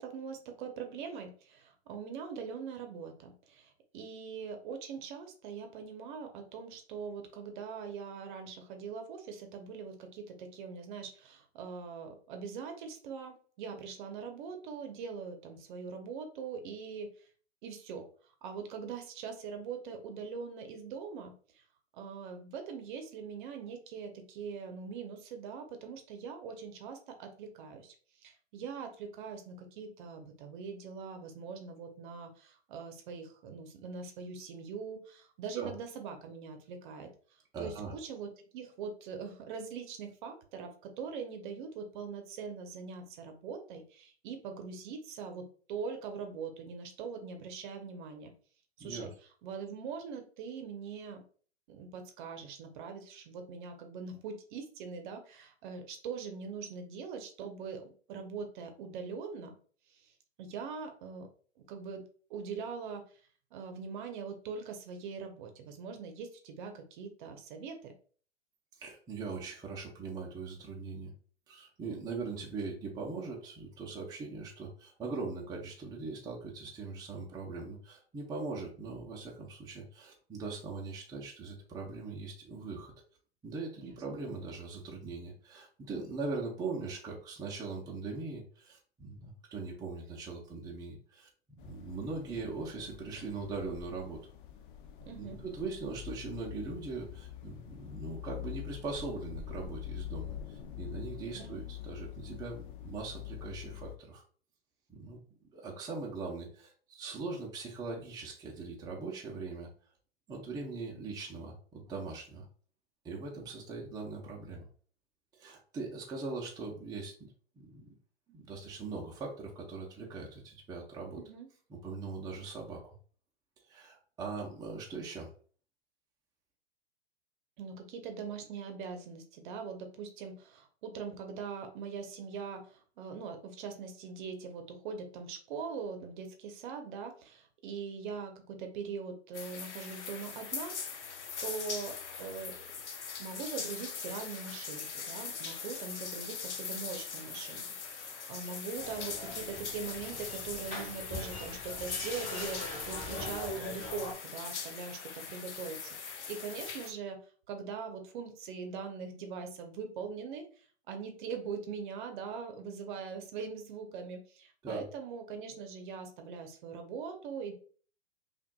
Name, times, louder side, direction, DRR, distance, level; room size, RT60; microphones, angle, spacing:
voice 1, 0.0-17.3 17.6-18.1 18.4-21.6 21.9-27.9 28.2-37.1 37.6-48.3 48.8-49.1 49.4-51.2 51.7-59.5 59.9-60.0 60.4-61.3 61.7-62.0 62.3-63.0 63.5-67.9 83.8-84.2 95.0-95.4 101.3-101.7 121.2-121.5 127.6-141.0 141.4-142.6 143.2-157.2 157.5-167.5, right 5 dB, 45° right, 5 dB, 0.8 m, -42 dB
voice 2, 37.5-37.9 48.8-49.1 68.8-71.1 71.5-82.9 83.4-91.3 91.6-94.2 95.2-104.2 104.9-105.2 105.5-109.7 110.3-112.5 113.0-114.6 115.3-117.3 117.6-117.9 118.3-121.2 121.7-123.0 123.7-125.3 164.6-164.8, right 4 dB, 10° right, -2 dB, 0.6 m, -41 dB
sound 1, 91.6-104.0, left 11 dB, 50° left, 0.6 m, -45 dB
sound 2, 139.3-156.9, left 6 dB, 80° left, 0.9 m, -41 dB
sound 3, 148.8-154.1, left 1 dB, 25° left, 1.8 m, -42 dB
5.6 x 2.5 x 2.3 m, 0.43 s
hypercardioid pair, 125°, 35 cm